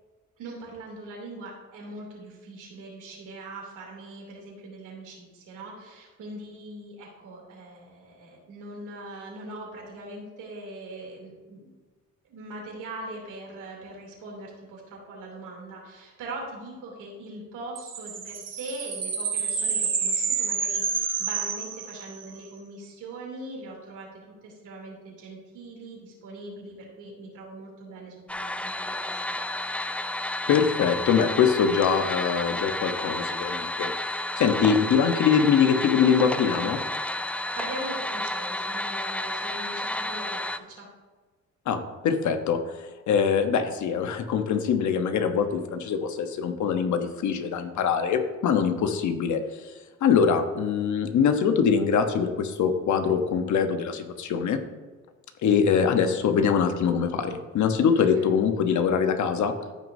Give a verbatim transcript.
Non parlando la lingua è molto difficile riuscire a farmi per esempio delle amicizie, no, quindi ecco, ehm, non non ho praticamente, mhmm, mhmm, materiale per per risponderti purtroppo alla domanda. Però ti dico che il posto di per sé e le poche persone che ho conosciuto, magari banalmente facendo delle commissioni, le ho trovate tutte estremamente gentili, disponibili, per cui mi trovo molto bene sotto quel punto di vista. Perfetto, beh questo già ehm, già è qualcosa sicuramente. Senti, ti va anche di dirmi di che tipo di lingua parliamo? Parliamo del francese, sono sono iniziata a parlarciccia. Ah, perfetto. Ehm, beh sì, è è comprensibile che magari a volte il francese possa essere un po' una lingua difficile da imparare, ma non impossibile. Allora, mhmm, innanzitutto ti ringrazio per questo quadro completo della situazione e, ehm, adesso vediamo un attimo come fare. Innanzitutto hai detto comunque di lavorare da casa?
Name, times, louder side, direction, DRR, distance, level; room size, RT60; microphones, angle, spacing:
voice 1, 0.4-11.7 12.2-29.4 37.5-40.9 57.9-58.3, right 2 dB, 85° right, -2 dB, 3.0 m, -41 dB
sound 1, 17.8-22.4, right 5 dB, 55° right, 1.6 m, -29 dB
sound 2, 28.3-40.6, left 1 dB, 5° left, 0.3 m, -31 dB
voice 2, 30.5-33.9 34.4-36.8 41.7-41.8 42.0-42.6 43.1-49.4 50.0-54.6 55.4-59.5, left 7 dB, 70° left, 7 dB, 1.0 m, -23 dB
14.0 x 6.2 x 2.7 m, 1.3 s
cardioid pair, 90°, 30 cm